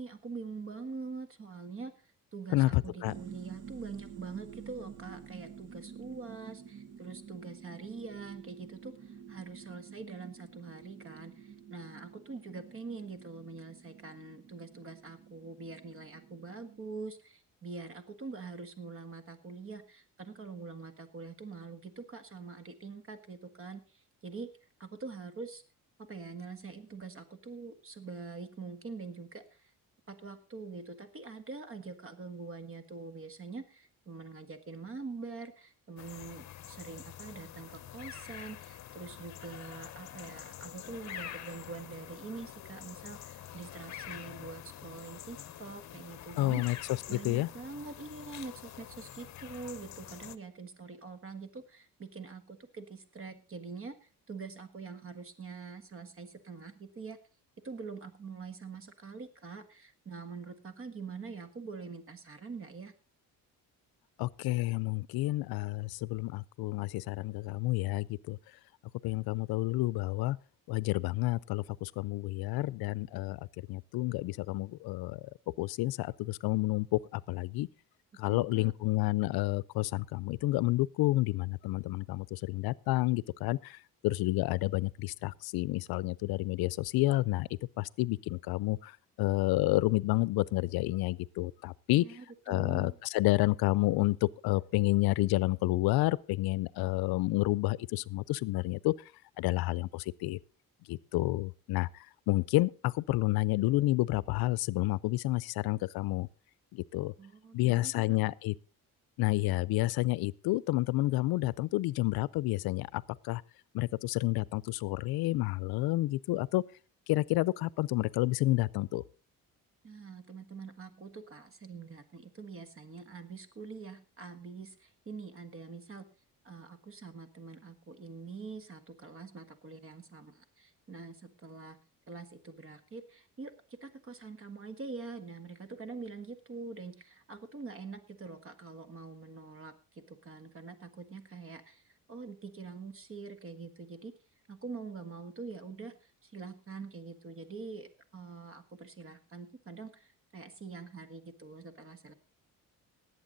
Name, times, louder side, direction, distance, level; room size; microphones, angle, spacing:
voice 1, 0.0-24.5 24.8-25.6 26.0-29.7 30.1-46.6 47.1-57.2 57.6-62.9 78.3-78.7 91.9-93.0 107.2-108.2 119.8-126.0 126.4-131.8 132.1-144.1 144.5-152.1, right 4 dB, 35° right, 1.6 m, -45 dB
voice 2, 2.5-3.1 46.4-46.8 47.1-47.5 64.2-68.4 69.0-70.4 70.7-75.3 75.6-77.7 78.2-83.8 84.0-87.5 87.8-92.0 92.5-99.0 99.4-100.4 100.9-106.3 106.7-107.1 107.5-108.5 109.2-113.4 113.7-116.6 117.1-119.0, left 19 dB, 85° left, 0.5 m, -30 dB
sound 1, 3.0-16.8, right 8 dB, 55° right, 1.2 m, -50 dB
sound 2, 36.0-50.4, left 11 dB, 50° left, 0.8 m, -46 dB
19.0 x 8.1 x 3.9 m
cardioid pair, 115°, 36 cm